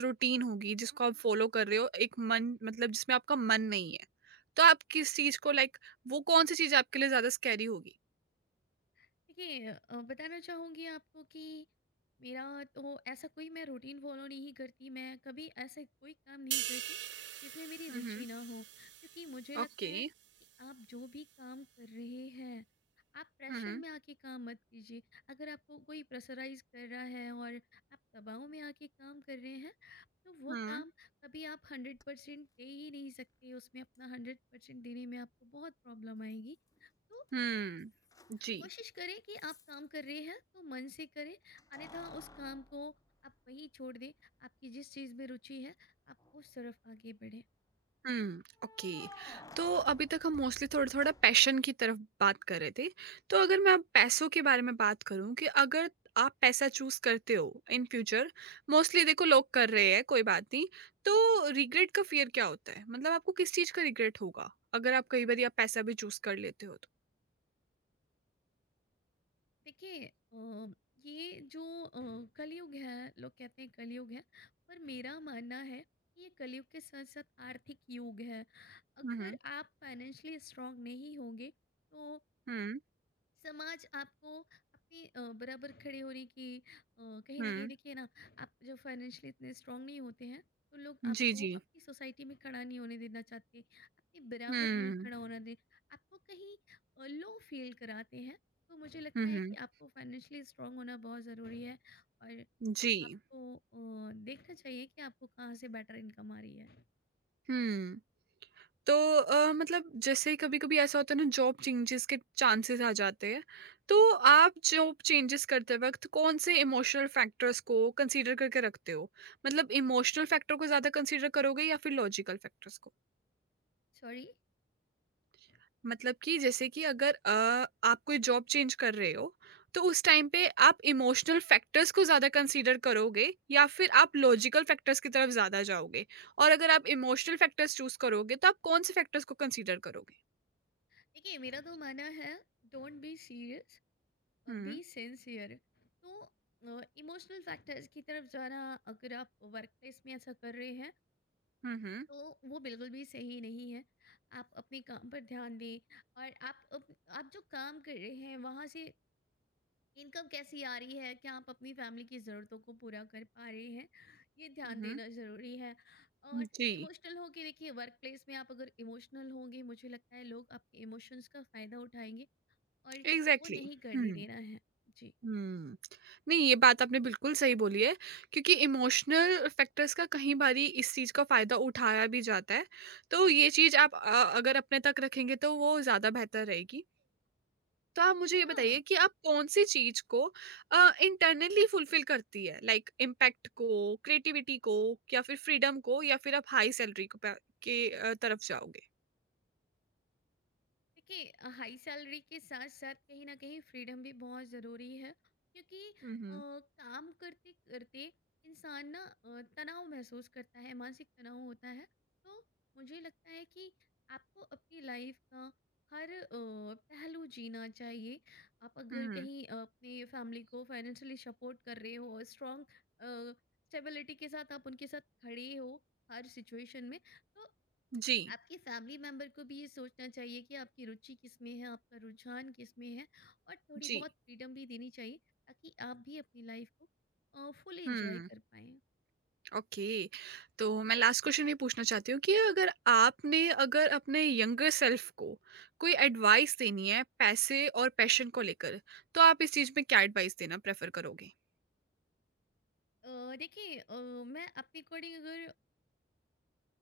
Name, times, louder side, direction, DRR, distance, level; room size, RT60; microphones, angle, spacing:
voice 1, 0.0-4.0 4.6-7.8 17.9-18.2 19.6-20.1 23.5-23.8 30.5-30.8 37.3-37.9 38.3-38.6 48.0-48.4 48.8-55.9 56.2-66.8 79.0-79.4 82.5-82.8 87.4-87.7 91.0-91.6 94.5-95.1 99.2-99.5 102.6-103.2 107.5-108.0 108.9-122.4 122.7-122.8 125.8-140.0 144.5-144.8 151.6-152.1 164.7-165.0 166.3-166.9 173.0-173.6 173.9-174.2 175.2-175.8 176.0-186.8 188.0-198.7 206.0-206.4 218.9-219.3 227.9-228.3 233.8-234.0 237.9-238.3 239.5-251.3, right 6 dB, 55° right, 0.4 m, -30 dB
voice 2, 9.4-11.7 12.2-20.0 20.6-22.6 23.1-27.8 28.1-37.2 38.6-43.0 43.2-47.4 69.7-75.8 76.2-81.5 81.9-82.2 83.4-84.6 84.9-90.4 90.7-91.5 91.7-93.9 94.1-98.4 98.7-102.5 103.0-106.8 124.0-124.3 140.9-142.4 142.7-143.8 144.5-145.6 146.0-146.3 146.6-150.9 152.1-158.9 160.0-166.5 166.7-172.3 172.8-173.1 173.4-174.6 175.0-175.1 188.5-188.8 201.1-205.1 205.5-208.1 208.4-211.9 212.2-212.4 212.7-213.7 214.1-215.5 215.9-223.4 223.7-225.8 226.1-227.5 228.3-235.2 235.6-236.7 237.3-238.8 253.0-255.6, left 3 dB, 55° left, 1.5 m, -47 dB
sound 1, 16.5-20.0 20.4-20.6, right 13 dB, 90° right, 1.1 m, -42 dB
Keys jangling, 32.0-32.1 33.9-34.0 36.3-36.8 37.1-40.3 41.6-43.7 44.2-44.3 46.1-46.6 48.6-51.5, left 2 dB, 20° left, 5.6 m, -55 dB
open air
head